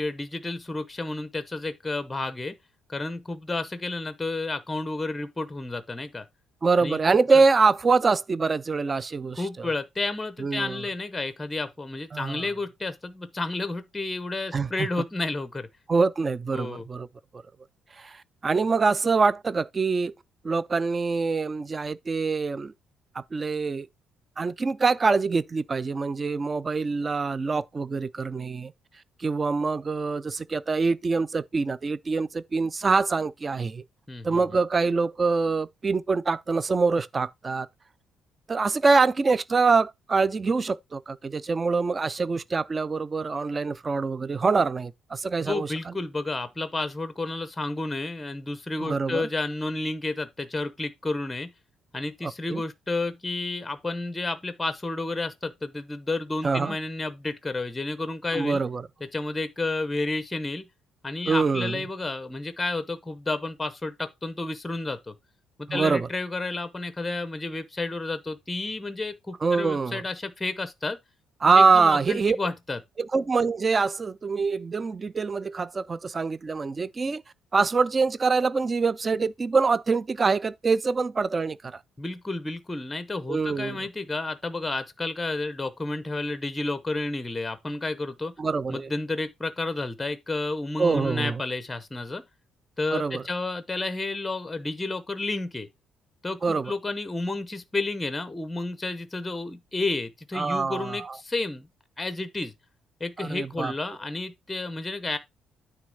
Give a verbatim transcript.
Digital सुरक्षा म्हणून त्याचाच एक अ, भाग आहे. कारण खूपदा असं केलं ना, तर अकाउंट वगैरे रिपोर्ट होऊन जातं नाही का? आणि बरोबर आहे आणि ते कसं अफवाच असते बऱ्याच वेळेला अशी गोष्ट. खूप वेळा त्यामुळं तर ते हं. आणलंय नाही का, एखादी अफवा म्हणजे चांगल्याही हां. गोष्टी असतात, पण चांगल्या गोष्टी एवढ्या स्प्रेड होत नाही लवकर. होत नाहीत. बरोबर, हो. बरोबर, बरोबर. आणि मग असं वाटतं का, की लोकांनी जे आहे ते आपले आणखीन काय काळजी घेतली पाहिजे? म्हणजे मोबाईलला लॉक वगैरे करणे किंवा मग अ, जसं की आता ए-टी-एमचा पिन, आता ए-टी-एमचा पिन सहाच अंकी आहे. हं, तर हं, मग हं. अ, काही लोकं पिन पण टाकताना समोरच टाकतात. तर असं काही आणखीन एक्स्ट्रा काळजी घेऊ शकतो का? की ज्याच्यामुळं मग अशा गोष्टी आपल्याबरोबर ऑनलाईन फ्रॉड वगैरे होणार नाहीत, असं काही हो, सांगू शकाल? बिलकुल. बघा आपला पासवर्ड कोणाला सांगू नये आणि दुसरी गोष्ट बरोबर. ज्या अननोन लिंक येतात त्याच्यावर क्लिक करू नये आणि तिसरी ओके. गोष्ट, की आपण जे आपले पासवर्ड वगैरे असतात, तर ते दर हां, दोन तीन हां. महिन्यांनी अपडेट करावे. जेणेकरून काय होईल, बरोबर. त्याच्यामध्ये एक अ, व्हेरिएशन येईल आणि आपल्यालाही हं. बघा म्हणजे काय होतं खूपदा आपण पासवर्ड टाकतो आणि तो विसरून जातो. मग त्याला बरोबर. रिट्राईव्ह करायला आपण एखाद्या म्हणजे वेबसाईटवर जातो. ती म्हणजे खूप साऱ्या हं. वेबसाईट अशा फेक असतात, की जे एकदम हां, हे हे ऑथेंटिक वाटतात. हे खूप म्हणजे असं तुम्ही एकदम डिटेलमध्ये खाचाखोचा सांगितलं म्हणजे, की पासवर्ड चेंज करायला पण जी वेबसाईट आहे, ती पण ऑथेंटिक आहे का त्याचं पण पडताळणी करा. बिलकुल, बिलकुल. नाहीतर होतं काय हं. माहिती आहे का? आता बघा आजकाल काय झालंय डॉक्युमेंट ठेवायला डिजिलॉकर हे निघलंय. आपण काय करतो, बरोबर आहे. मध्यंतरी एक प्रकार झालता. एक अ, हो, उमंग हो, म्हणून ॲप हो. आलंय शासनाचं. तर बरोबर. त्याच्या त्याला हे लॉ डिजिलॉकर लिंक आहे. तर खूप बरोबर. लोकांनी उमंगची स्पेलिंग आहे ना, उमंगच्या जिथं जो ए आहे, तिथं यू करून एक हां. सेम ॲज इट इज एक हे अरे खोललं बापरे! आणि ते म्हणजे नाही का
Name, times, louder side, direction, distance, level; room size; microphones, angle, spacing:
voice 1, 0.0-2.5 2.9-6.2 6.8-7.0 7.3-7.4 9.4-15.7 16.5-16.8 34.1-34.4 45.4-51.5 51.9-58.6 59.1-60.7 61.0-65.1 65.6-71.0 71.5-72.8 82.0-88.3 88.7-92.2 92.8-95.7 96.2-101.7 102.0-102.5 103.0-105.2, left 2 dB, 10° left, 0.7 m, -31 dB
voice 2, 6.6-9.7 10.4-10.8 12.1-12.4 14.5-14.9 15.9-17.1 18.0-20.1 20.4-22.7 23.1-23.9 24.4-28.7 29.2-33.8 34.2-37.7 38.5-45.9 48.8-49.2 52.2-52.6 56.4-56.8 58.3-58.8 61.3-61.8 65.7-66.1 69.4-70.0 71.4-72.4 73.0-77.2 77.5-81.8 83.3-83.8 88.4-88.9 90.8-91.4 92.9-93.2 96.4-96.7 100.3-101.2 103.2-103.7, right 4 dB, 20° right, 0.4 m, -24 dB
9.6 x 3.2 x 6.3 m
cardioid pair, 170°, 0 cm